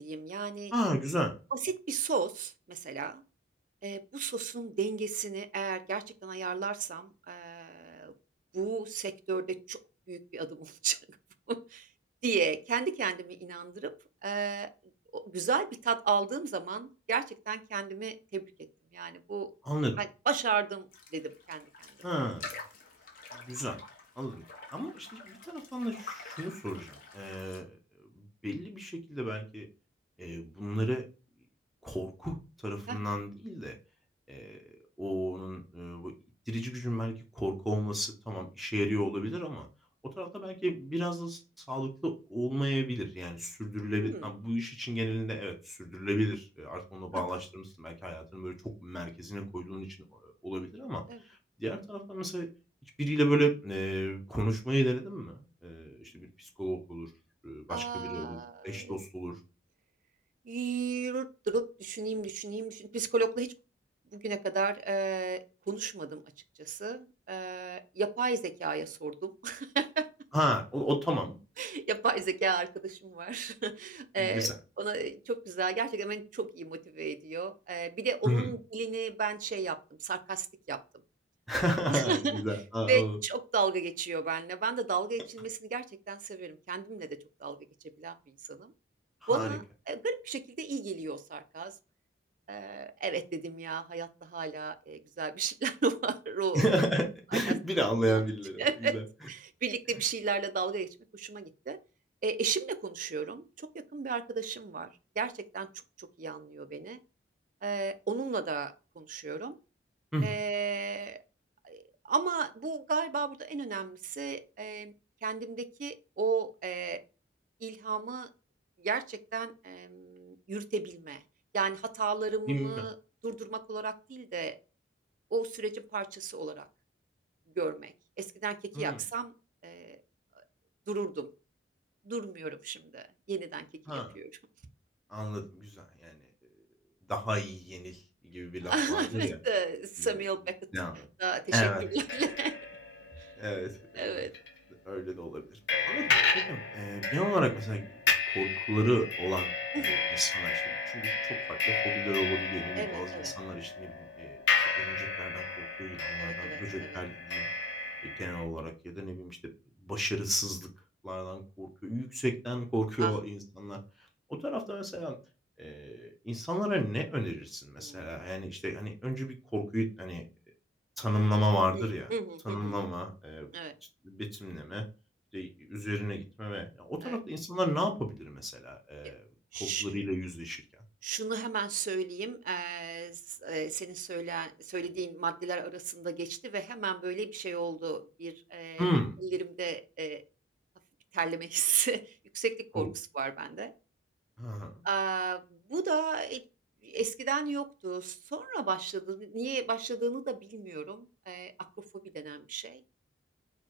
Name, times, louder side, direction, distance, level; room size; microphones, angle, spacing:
voice 1, 0.0-0.7 1.5-3.2 3.8-8.1 8.5-9.8 10.1-11.0 11.5-11.9 12.2-13.9 14.2-14.7 15.1-18.4 18.9-19.5 20.0-20.9 21.1-21.9 32.9-33.2 44.0-44.3 47.1-47.4 51.1-51.2 57.7-59.0 60.5-63.5 64.1-65.4 65.7-66.2 66.6-70.1 71.6-74.5 74.8-80.8 81.9-82.4 82.9-87.1 87.4-87.6 88.0-88.7 89.3-91.7 92.5-96.7 97.3-97.5 98.1-98.2 98.6-99.0 99.3-101.8 102.2-104.9 105.2-105.7 106.0-107.0 107.6-109.5 110.2-111.2 111.6-114.9 115.2-117.0 117.6-118.3 118.8-121.2 121.5-122.9 123.2-124.6 125.3-126.7 127.6-129.3 129.6-130.0 130.9-131.3 132.1-133.7 134.1-134.3 138.6-140.5 141.2-142.5 143.2-143.3 144.0-144.3 149.7-150.1 152.8-153.3 156.2-157.0 163.0-163.1 167.8-168.1 171.7-172.8 173.5-173.7 177.0-177.2 179.0-179.1 179.5-180.0 181.0-188.9 189.2-190.2 191.1-192.0 192.3-193.7 194.8-196.4 196.8-201.5 202.1-202.8, right 5 dB, 45° right, 0.4 m, -34 dB
voice 2, 0.7-1.3 19.7-20.0 22.0-22.5 23.4-23.8 24.2-24.4 24.7-27.7 28.2-29.7 30.2-31.0 31.8-33.8 34.3-34.6 35.0-36.1 36.5-39.7 40.2-41.4 41.7-48.5 48.8-50.0 50.2-51.0 51.6-52.5 53.0-57.1 57.4-58.4 58.6-59.4 70.3-71.4 74.2-74.5 78.3-78.5 81.5-83.2 89.2-89.6 96.5-99.0 110.1-110.3 122.5-122.7 128.7-129.0 133.9-134.1 135.1-136.1 137.1-139.4 140.7-140.9 141.5-141.8 143.4-144.2 144.8-145.6 145.9-146.2 146.5-147.8 148.3-151.1 151.5-154.4 154.8-157.5 158.0-159.4 159.8-160.7 161.0-163.8 164.3-165.2 165.6-170.2 171.0-172.1 172.4-173.5 174.0-174.8 175.3-179.3 179.6-180.6 188.8-189.2 192.7-192.9 194.4-194.8, equal, ahead, 0.6 m, -33 dB
sound 1, 20.9-27.6, left 4 dB, 50° left, 1.1 m, -47 dB
sound 2, 141.9-144.0 144.3-144.5 145.7-158.4, left 5 dB, 80° left, 0.9 m, -32 dB
4.3 x 2.2 x 4.5 m
head